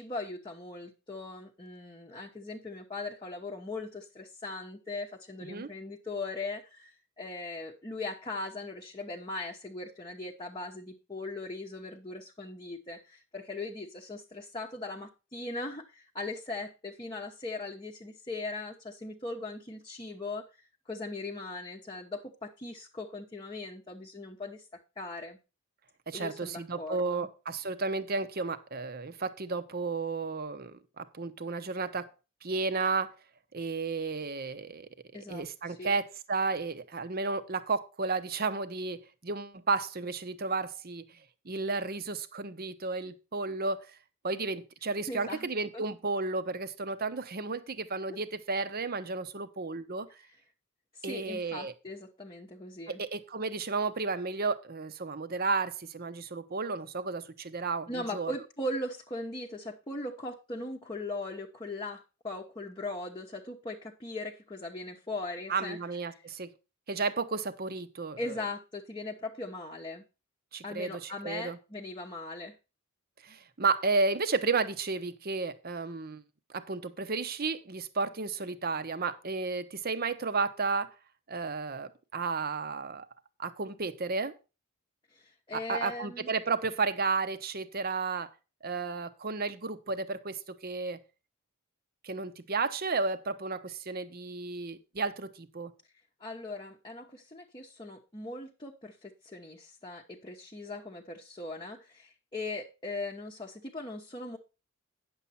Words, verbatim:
cibo aiuta molto. Mhmm, anche esempio mio padre che ha un lavoro molto stressante facendo Mh-mh. l'imprenditore, ehm, lui a casa non riuscirebbe mai a seguirti una dieta a base di pollo, riso, verdure scondite, perché lui dice: "Son stressato dalla mattina alle sette fino alla sera, alle dieci di sera, cioè se mi tolgo anche il cibo cosa mi rimane? Cioè dopo patisco continuamente, ho bisogno un po' di staccare." Eh E io certo son sì, d'accordo. dopo assolutamente anch'io, ma, ehm, infatti dopo, mhmm, appunto una giornata piena, ehm, e Esatto, sì. stanchezza e almeno la coccola diciamo di di un pasto invece di trovarsi il riso scondito e il pollo, poi diventi c'è il rischio anche che diventi Esatto. un pollo, perché sto notando che molti che fanno diete ferree mangiano solo pollo, Sì, ehm infatti, esattamente e e così. e come dicevamo prima è meglio, uhm, insomma moderarsi, se mangi solo pollo non so cosa succederà un No, ma giorno. poi pollo scondito, cioè pollo cotto non con l'olio, con l'acqua o col brodo, cioè tu puoi capire che cosa viene fuori, cioè Mamma mia, sì, sì, che già è poco saporito, uhm Esatto, ti viene proprio male. Ci credo, Almeno ci a me credo. veniva male. Ma, ehm, invece prima dicevi che, uhm, appunto preferisci gli sport in solitaria, ma, ehm, ti sei mai trovata, uhm, a a competere? A a a Ehm competere proprio, fare gare eccetera, uhm, con il gruppo ed è per questo che che non ti piace o è proprio una questione di di altro tipo? Allora, è una questione che io sono molto perfezionista e precisa come persona e, ehm, non so, se tipo non sono mo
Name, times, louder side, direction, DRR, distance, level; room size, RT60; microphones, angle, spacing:
voice 1, 0.0-20.5 20.9-25.4 26.1-27.3 35.1-35.9 45.1-45.5 45.7-45.8 48.1-48.2 50.9-53.0 57.9-65.8 66.1-66.2 68.2-70.0 70.6-72.6 85.1-86.3 96.2-104.4, left 2 dB, 20° left, 0 dB, 0.8 m, -39 dB
voice 2, 26.1-32.1 32.4-33.1 33.5-34.9 35.3-41.2 41.4-43.9 44.2-50.1 51.0-51.7 52.9-58.3 65.5-66.5 66.9-68.3 70.5-71.6 73.2-76.2 76.5-80.9 81.3-83.1 83.4-84.4 85.5-88.3 88.6-91.0 92.0-95.7, right 4 dB, 45° right, 12 dB, 0.8 m, -33 dB
9.7 x 7.1 x 4.2 m, 0.30 s
head